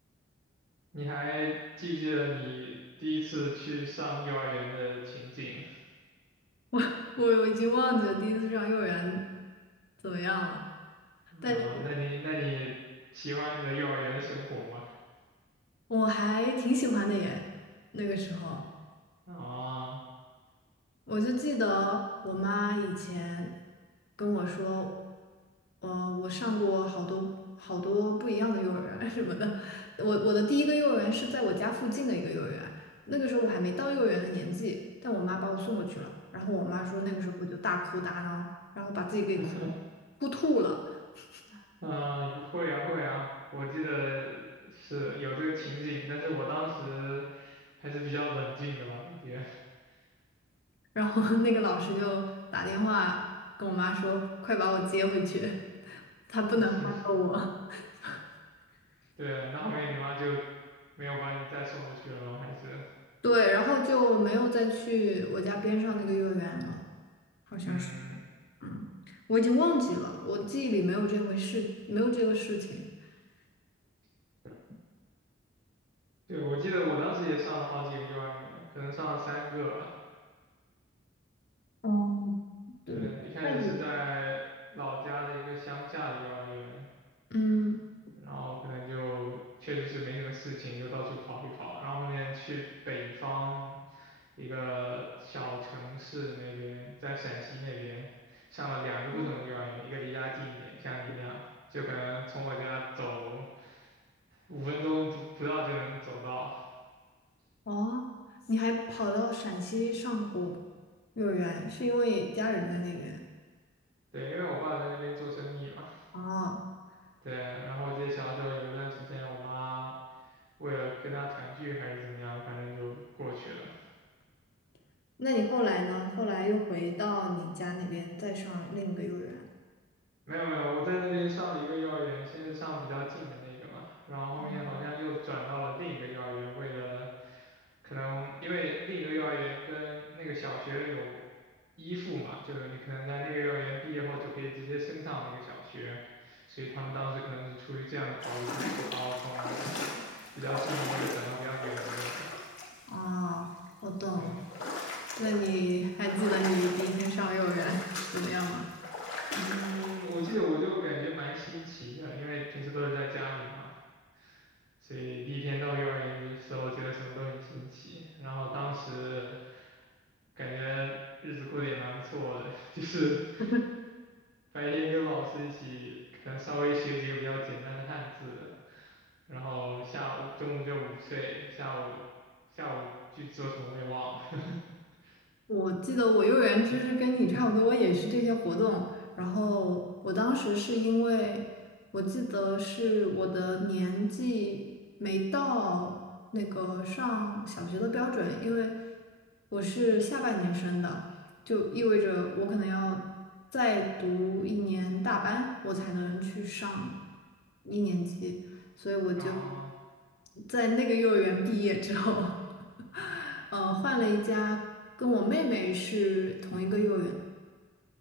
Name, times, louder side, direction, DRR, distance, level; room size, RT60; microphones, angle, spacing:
voice 1, 0.9-5.8 11.3-12.7 13.1-14.9 19.3-20.0 39.4-39.7 41.5-49.6 56.7-56.9 59.2-60.4 61.0-62.8 67.7-68.3 74.4-74.5 76.3-79.9 82.9-84.4 84.7-86.8 88.2-101.4 101.7-103.9 104.5-106.6 114.1-116.0 117.2-119.9 120.6-123.8 130.3-137.5 137.8-141.2 141.8-149.7 150.0-152.4 154.1-154.4 159.3-163.8 164.1-164.4 164.8-169.8 170.4-171.0 171.2-173.6 174.5-179.0 179.3-182.0 182.5-184.6 185.0-185.2 209.1-209.7, equal, 60° right, -6 dB, 1.5 m, -36 dB
voice 2, 6.7-9.2 10.0-10.6 11.4-11.9 15.9-17.4 17.9-18.7 21.1-23.5 24.2-24.9 25.8-27.3 27.6-32.7 33.1-38.5 38.8-39.4 40.2-40.8 41.2-41.4 50.9-52.2 52.5-53.2 53.6-55.6 55.9-56.0 56.3-58.2 63.2-66.8 67.5-67.9 68.6-68.8 69.3-72.9 81.8-82.4 82.9-83.1 83.4-83.7 87.3-87.8 99.1-99.2 107.7-108.0 108.5-110.6 111.2-113.2 116.1-116.6 125.2-129.4 134.4-134.5 152.9-153.5 153.8-154.4 155.2-157.8 158.1-158.7 173.5-173.6 185.5-191.5 191.9-194.6 195.0-196.0 196.3-198.7 199.5-201.0 201.5-203.0 203.5-206.9 207.6-208.4 208.8-209.5 210.3-212.3 212.9-214.6 215.0-217.1, left 1 dB, 60° left, 4 dB, 1.0 m, -29 dB
sound 1, 148.2-152.9 153.3-153.7 154.4-155.5 156.0-160.3, left 2 dB, 75° left, 1.3 m, -38 dB
9.8 x 9.1 x 3.4 m, 1.4 s
head